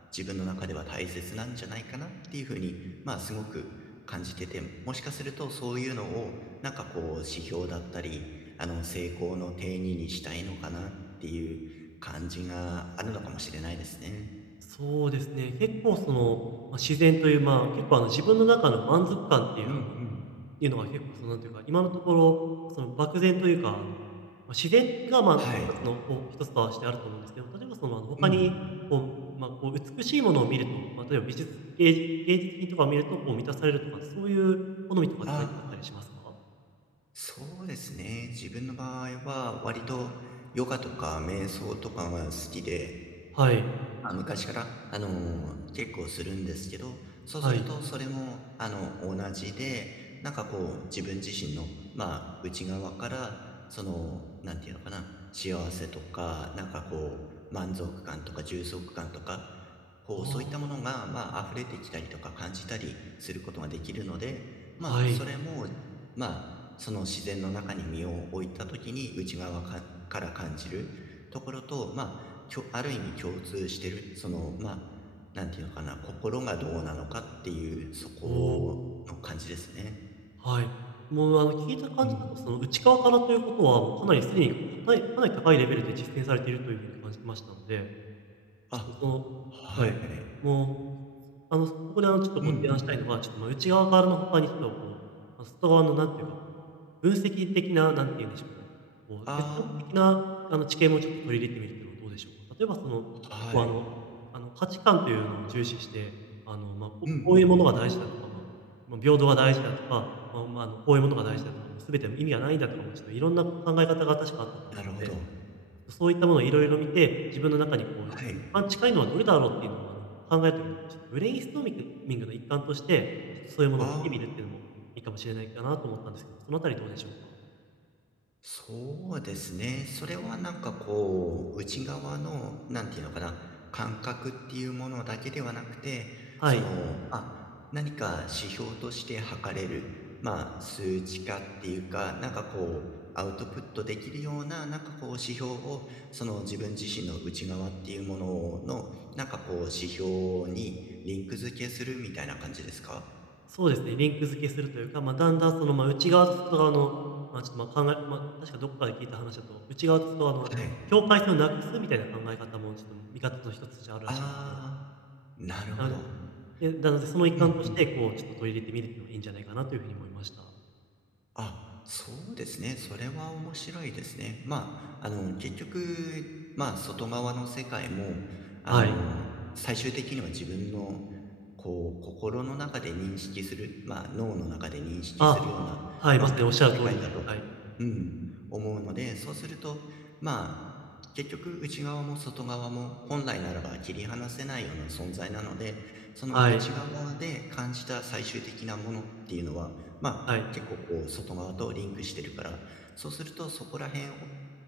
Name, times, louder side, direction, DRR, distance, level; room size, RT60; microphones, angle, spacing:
voice 1, 0.1-3.7 4.1-6.4 6.6-10.9 11.2-14.3 19.6-20.3 25.4-25.7 28.2-28.5 35.2-35.8 37.1-43.0 44.0-53.4 53.7-55.1 55.3-57.2 57.5-59.4 60.0-64.4 64.8-65.7 66.2-66.4 66.8-69.8 70.1-74.8 75.3-80.0 82.0-82.3 88.7-88.9 89.5-90.2 92.4-92.8 99.3-99.9 103.2-103.7 107.0-107.5 114.7-115.3 118.1-118.4 123.8-124.2 128.4-137.3 137.7-139.9 140.2-142.9 143.1-150.8 151.0-153.1 160.4-160.8 164.1-164.8 165.4-166.1 167.4-167.8 171.4-171.6 171.9-176.3 176.6-179.3 179.6-181.0 181.6-186.3 186.8-187.2 187.8-188.2 188.5-190.6 191.1-200.2 200.5-204.2, equal, 5° left, 3 dB, 0.7 m, -36 dB
voice 2, 14.8-16.4 16.7-19.8 20.6-20.9 21.2-22.3 22.8-24.0 24.5-25.4 25.8-26.2 26.6-28.5 28.9-29.1 29.4-31.5 31.8-32.4 32.7-33.8 34.2-34.6 34.9-35.1 35.4-35.5 35.9-36.3 43.3-43.7 47.4-47.6 60.2-60.8 64.9-65.2 78.2-78.6 80.4-80.7 81.1-82.1 82.5-84.5 84.9-87.9 89.0-89.2 89.8-89.9 90.4-90.7 91.5-92.2 92.6-95.0 95.6-96.1 97.0-98.4 99.1-99.3 99.9-100.2 100.5-102.2 102.6-103.0 103.5-103.8 104.3-106.1 106.5-106.9 107.3-108.4 108.9-110.0 110.3-114.7 115.0-115.1 116.0-118.2 118.5-120.8 121.1-121.7 122.1-123.0 123.6-124.6 125.1-126.2 126.5-127.0 136.4-136.6 153.6-156.9 157.3-160.5 160.9-163.6 163.9-164.1 165.8-166.0 166.6-168.1 168.4-170.3 178.7-179.0 185.2-185.4 186.0-187.4 196.3-196.6 200.3-200.4, right 5 dB, 70° right, 10 dB, 0.4 m, -25 dB
9.4 x 6.5 x 8.6 m, 2.3 s
head